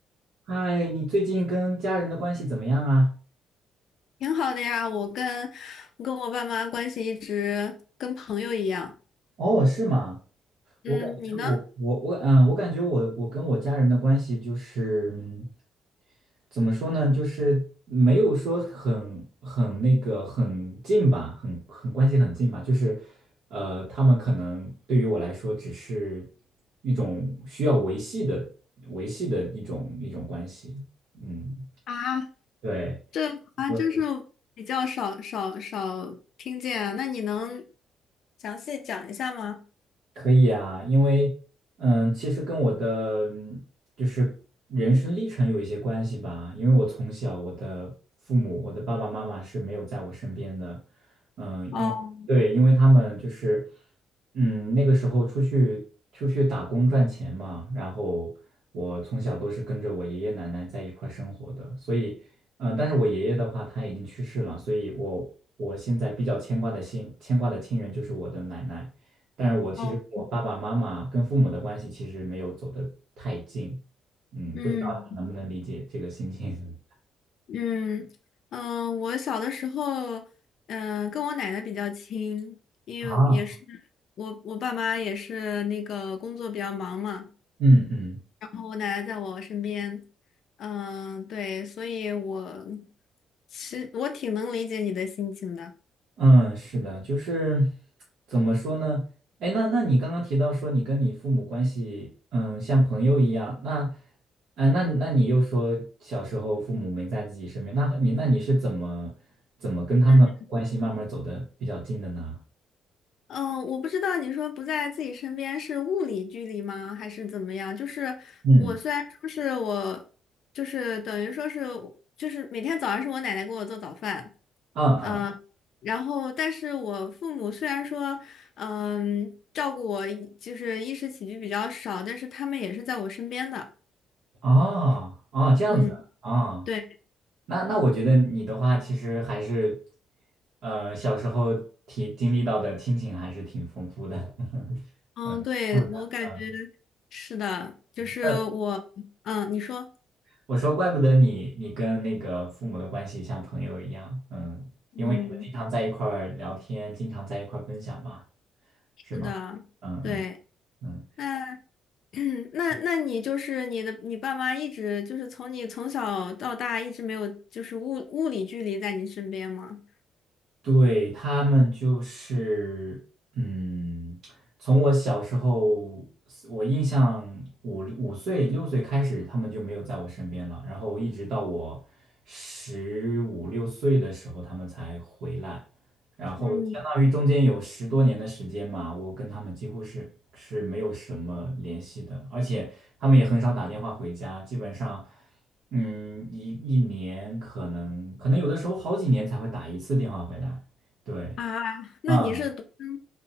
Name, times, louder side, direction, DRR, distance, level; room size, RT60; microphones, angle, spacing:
voice 1, 0.5-3.1 9.4-10.2 10.9-15.5 16.5-23.1 23.5-26.3 26.8-28.5 28.8-30.8 31.1-31.7 32.6-32.9 33.7-33.8 40.2-41.3 41.8-43.6 44.0-44.3 44.7-47.9 48.3-50.8 51.4-51.9 52.3-53.6 54.3-55.8 56.1-58.3 58.7-62.2 62.6-65.3 65.6-68.9 69.4-72.9 73.2-73.8 74.3-76.7 83.0-83.4 87.6-88.2 96.2-97.7 98.3-99.0 99.4-104.0 104.6-109.1 109.6-112.4 118.4-118.8 124.7-125.2 134.4-136.0 136.2-136.7 137.5-139.8 140.6-144.8 145.2-145.3 145.7-145.8 146.2-146.4 148.0-148.4 150.5-154.7 155.0-158.2 159.0-159.3 159.8-160.2 160.8-161.0 170.6-173.0 173.3-174.2 174.6-181.8 182.3-185.6 186.2-190.1 190.3-195.0 195.7-200.6 201.1-201.4 202.1-202.4, right 1 dB, 65° right, -5 dB, 0.7 m, -25 dB
voice 2, 4.2-9.0 10.8-11.6 31.9-32.3 33.1-34.2 34.6-37.6 38.4-39.6 51.7-52.3 69.8-70.3 74.5-75.1 77.5-78.1 78.5-80.2 80.7-82.6 82.9-83.8 84.2-87.3 88.5-90.0 90.6-92.9 93.5-95.7 110.1-110.3 113.3-120.0 120.5-121.9 122.2-124.3 125.0-125.3 125.8-133.7 135.7-135.9 136.7-136.8 145.2-146.7 147.1-149.9 154.9-155.5 159.1-159.6 160.0-160.4 161.2-161.6 162.1-169.8 186.4-186.8 201.4-203.0, left 7 dB, 50° left, 7 dB, 0.3 m, -31 dB
2.8 x 2.0 x 2.7 m, 0.37 s
cardioid pair, 175°, 0 cm